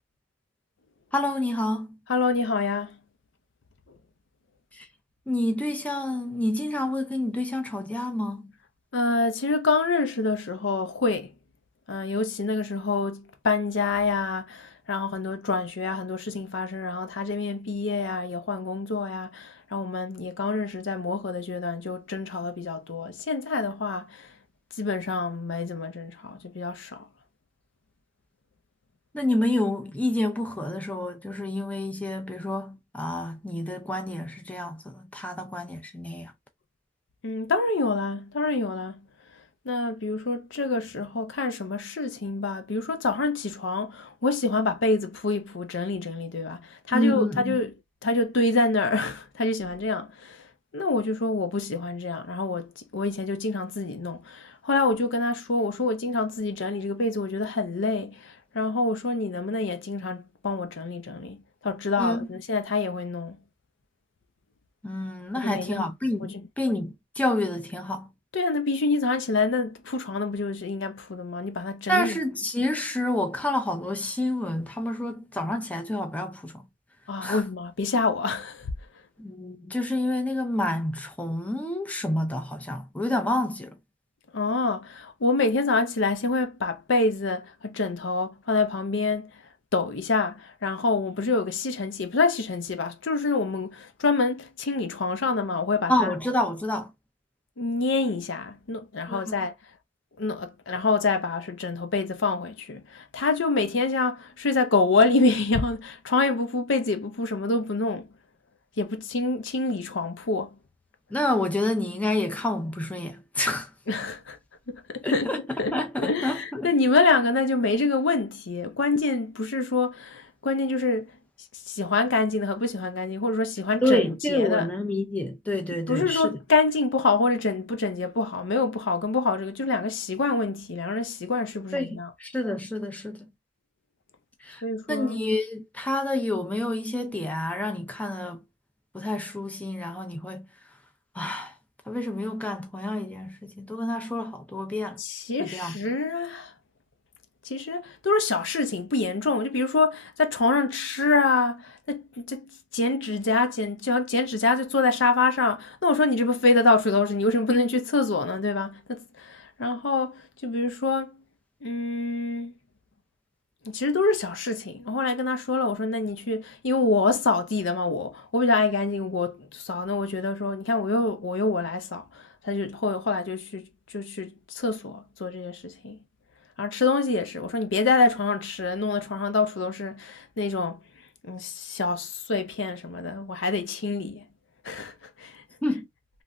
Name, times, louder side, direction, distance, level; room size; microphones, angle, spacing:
voice 1, 1.1-2.0 4.7-4.9 5.3-8.5 29.1-36.3 46.9-47.6 62.0-62.3 64.8-68.1 71.9-76.7 77.2-77.4 79.2-83.8 95.9-96.9 99.1-99.5 111.1-113.7 115.0-115.4 115.7-116.7 123.8-126.4 131.7-133.2 134.4-138.4 138.9-140.5 141.1-141.5 141.9-145.0 145.4-145.8 185.6-185.9, left 1 dB, 10° left, 0.4 m, -28 dB
voice 2, 2.1-3.0 8.9-11.3 11.9-24.3 24.8-27.1 37.2-39.0 39.7-47.7 48.0-50.4 50.7-63.4 65.4-65.9 66.2-66.4 68.3-72.2 77.1-78.7 84.3-89.3 89.7-96.1 97.6-99.5 100.2-108.1 108.8-110.6 113.9-114.4 114.7-115.3 115.6-121.1 121.7-124.0 124.3-124.6 125.9-132.1 134.6-135.2 145.0-146.5 147.4-161.1 161.6-162.5 163.7-173.7 173.9-176.0 176.6-180.8 181.2-184.2 184.6-185.4, left 3 dB, 70° left, 0.6 m, -26 dB
3.1 x 2.5 x 2.3 m
head